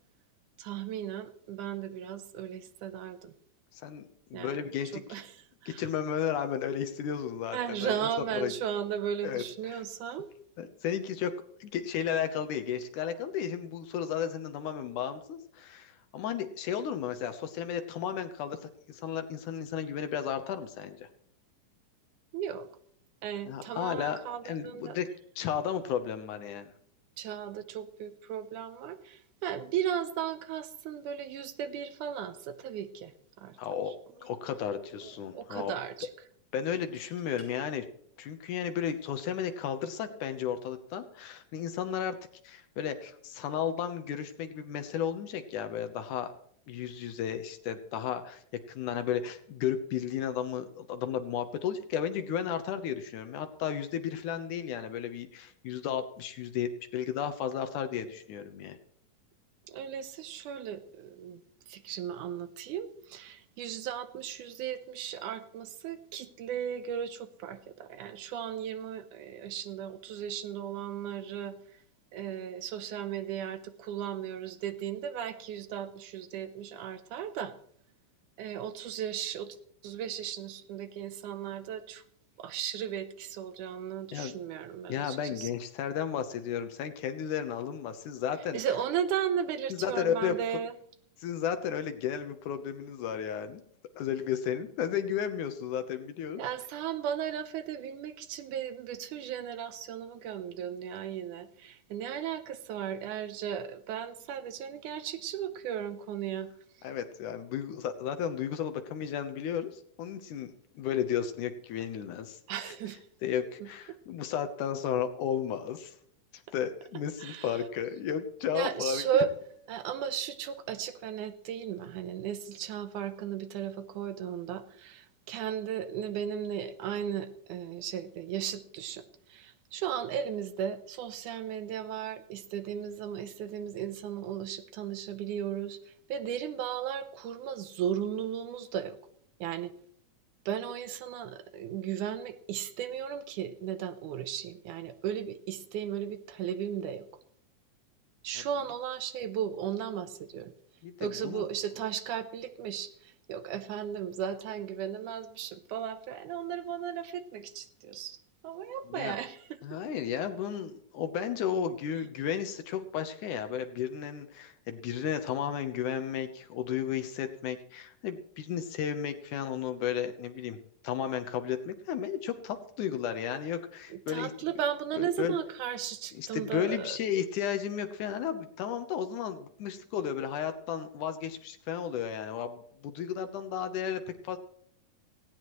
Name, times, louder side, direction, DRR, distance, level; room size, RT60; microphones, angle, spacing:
voice 1, 0.6-3.3 4.3-5.8 7.5-10.3 22.3-22.7 23.2-25.0 27.2-33.1 33.4-33.6 33.9-34.0 35.0-36.1 59.7-61.4 61.7-71.6 72.1-77.5 78.4-79.6 79.8-82.0 82.4-85.5 88.5-90.7 96.4-106.5 112.5-113.1 113.6-113.7 117.2-117.6 118.5-119.4 119.7-129.0 129.3-139.0 139.4-139.7 140.5-147.1 148.2-150.5 151.0-158.2 158.4-159.5 173.9-177.0, right 9 dB, 75° right, 11 dB, 2.2 m, -36 dB
voice 2, 3.7-4.0 4.3-5.0 5.7-8.5 8.8-8.9 9.2-9.4 10.6-11.3 11.6-21.1 23.5-25.1 25.4-26.7 33.6-33.9 34.2-35.7 36.5-37.9 38.2-42.2 42.4-46.3 46.7-48.4 48.7-58.8 84.1-84.3 84.9-88.6 89.7-90.4 91.2-93.6 94.0-96.4 106.8-112.7 113.2-115.9 116.5-119.0 150.8-151.5 158.9-159.2 159.6-170.6 170.8-174.3 175.0-175.4 176.2-184.0 184.3-184.4, left 9 dB, 70° left, 8 dB, 2.4 m, -33 dB
sound 1, 36.8-37.5 39.3-39.6, left 1 dB, 30° left, 7.3 m, -57 dB
18.0 x 16.5 x 3.1 m, 0.66 s
omnidirectional pair, 3.8 m